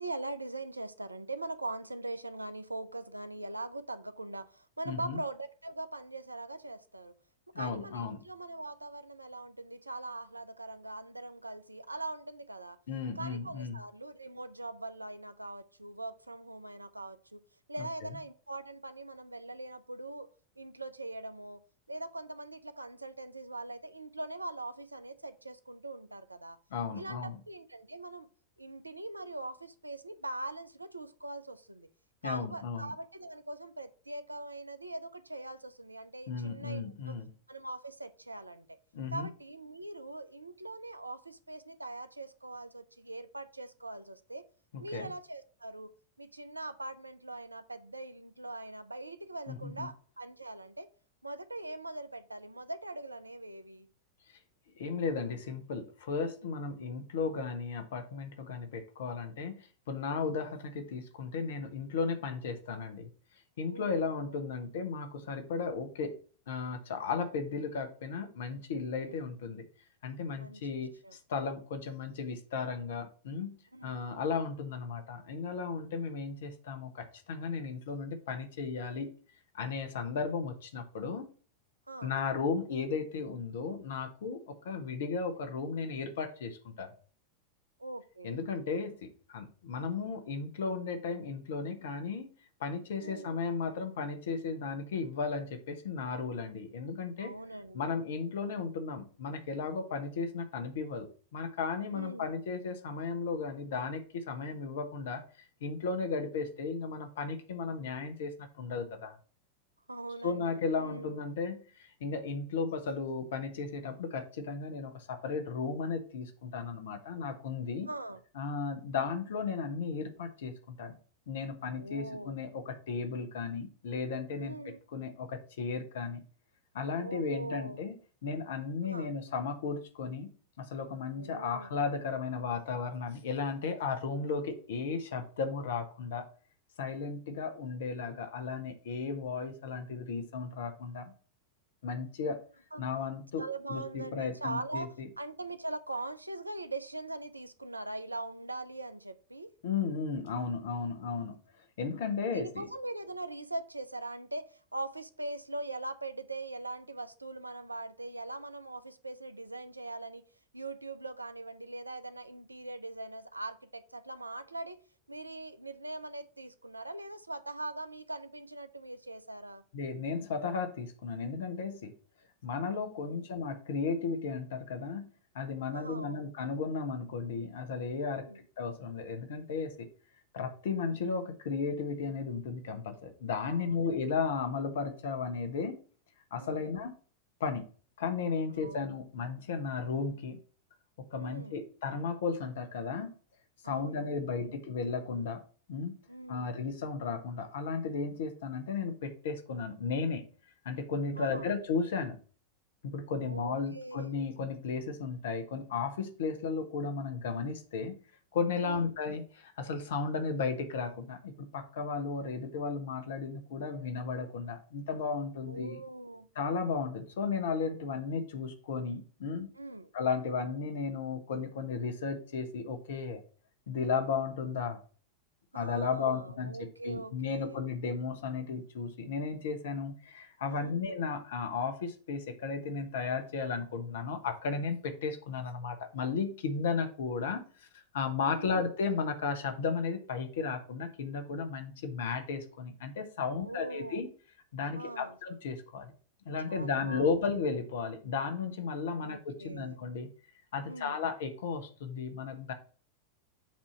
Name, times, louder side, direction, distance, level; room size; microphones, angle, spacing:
voice 1, 0.0-7.1 7.5-12.8 13.2-17.4 17.7-20.3 20.6-21.6 21.9-26.6 26.9-28.3 28.6-31.9 32.2-37.1 37.5-38.8 39.1-44.4 44.8-45.9 46.2-50.9 51.2-53.9 56.7-57.0 63.6-64.4 69.0-69.2 70.4-71.2 73.7-74.0 81.9-82.1 87.8-88.4 93.0-93.4 97.2-97.9 101.9-102.3 109.9-111.2 117.9-118.2 121.7-122.3 124.4-124.8 126.9-127.8 128.8-129.1 131.1-131.7 142.7-142.8 143.4-144.9 145.2-149.5 151.0-151.2 152.3-160.2 160.5-164.8 165.1-169.6 173.1-173.2 175.7-176.3 178.1-178.4 183.5-184.0 186.4-186.7 188.5-188.9 191.2-191.6 193.6-194.6 196.1-196.6 201.2-201.5 203.2-204.2 208.6-209.0 215.4-216.3 219.5-219.9 225.5-227.6 230.5-230.8 238.3-238.6 243.3-244.0 244.8-245.2 246.5-247.2 248.9-249.8 250.7-251.0, right 2 dB, 85° right, 0.5 m, -41 dB
voice 2, 4.9-5.2 7.5-8.2 12.9-13.8 26.7-27.4 32.2-32.9 36.3-37.3 38.9-39.3 44.7-45.1 49.5-49.9 54.8-63.1 63.6-66.1 66.5-69.7 70.0-70.9 71.3-73.6 73.8-79.1 79.5-81.3 82.0-86.9 88.2-92.3 92.6-97.3 97.7-105.2 105.6-109.1 110.2-117.9 118.4-120.9 121.3-124.6 124.9-126.2 126.7-127.9 128.2-130.3 130.6-136.2 136.8-141.1 141.8-142.4 142.8-145.1 149.6-151.4 151.8-152.7 169.7-171.9 172.4-175.1 175.3-178.3 178.6-179.9 180.3-185.8 186.3-186.9 187.4-187.6 188.0-190.4 191.0-193.1 193.6-195.4 195.7-195.9 196.3-200.2 200.6-202.2 202.8-208.0 208.3-215.8 216.3-219.5 219.9-223.2 223.7-224.8 225.5-226.5 226.8-244.1 244.5-245.9 246.2-250.1 250.5-252.5, left 5 dB, 60° left, 1.0 m, -35 dB
7.4 x 2.8 x 5.7 m
figure-of-eight pair, 90°, 0 cm